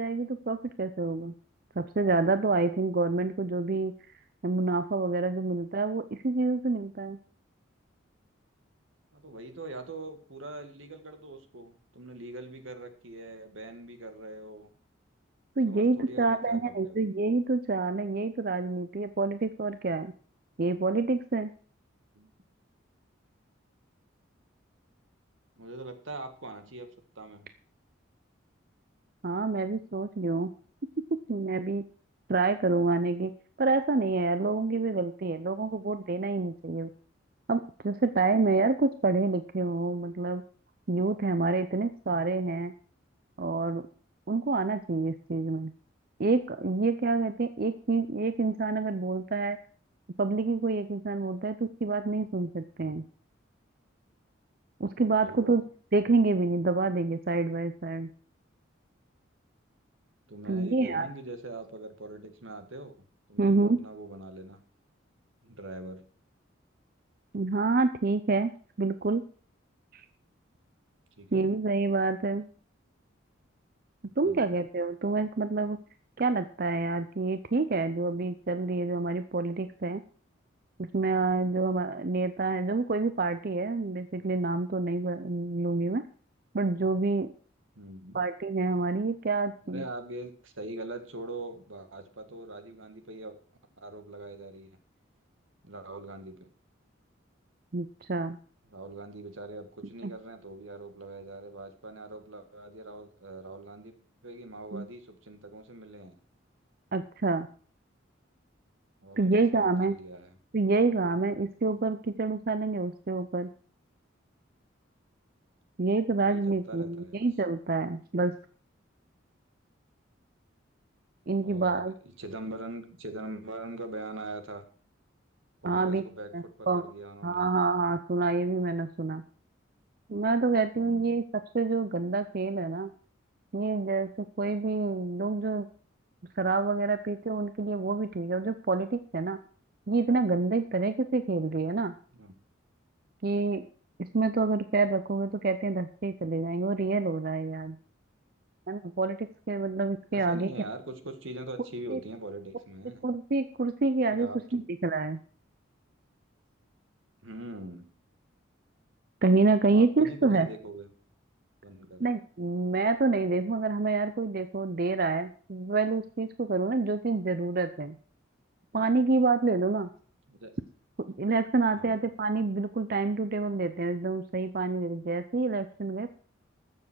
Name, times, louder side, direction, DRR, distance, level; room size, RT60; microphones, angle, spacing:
voice 1, 0.0-1.3 1.8-3.9 4.4-7.2 15.6-20.1 20.6-21.5 29.2-30.5 31.3-31.9 32.3-33.3 33.6-36.9 37.5-40.4 40.9-42.7 43.4-43.8 44.3-45.7 46.2-49.6 50.2-53.0 54.8-55.6 55.9-58.1 60.5-61.1 63.4-63.8 67.3-68.5 68.8-69.2 69.9-70.0 71.3-72.5 74.2-75.8 76.2-80.0 80.8-86.0 86.5-87.3 88.1-89.8 97.7-98.4 100.0-100.1 104.7-104.9 106.9-107.5 109.2-110.0 110.5-113.5 115.8-118.4 121.3-121.9 125.6-126.0 126.3-126.8 127.2-129.2 130.1-132.9 133.5-135.7 136.4-139.4 139.9-141.9 143.2-143.6 144.0-147.8 148.7-150.5 151.9-152.0 153.0-155.2 159.2-160.5 162.0-168.0 168.7-169.9 171.1-176.1, right 3 dB, 50° right, 11 dB, 0.6 m, -27 dB
voice 2, 9.1-14.7 15.7-17.0 22.1-22.3 25.6-27.5 55.2-55.5 60.3-64.6 65.4-66.1 71.2-71.5 74.2-74.5 87.8-88.2 89.7-93.4 93.8-94.8 95.6-96.5 98.7-104.0 104.2-106.2 109.0-110.3 116.2-117.3 121.4-121.9 122.2-124.7 125.6-127.4 130.8-131.2 142.1-142.3 150.1-153.0 154.2-154.7 157.2-157.9 159.7-160.9 161.6-162.0 170.3-170.5 171.8-172.0, right 2 dB, 80° right, 8 dB, 1.9 m, -42 dB
13.5 x 7.4 x 6.2 m, 0.43 s
head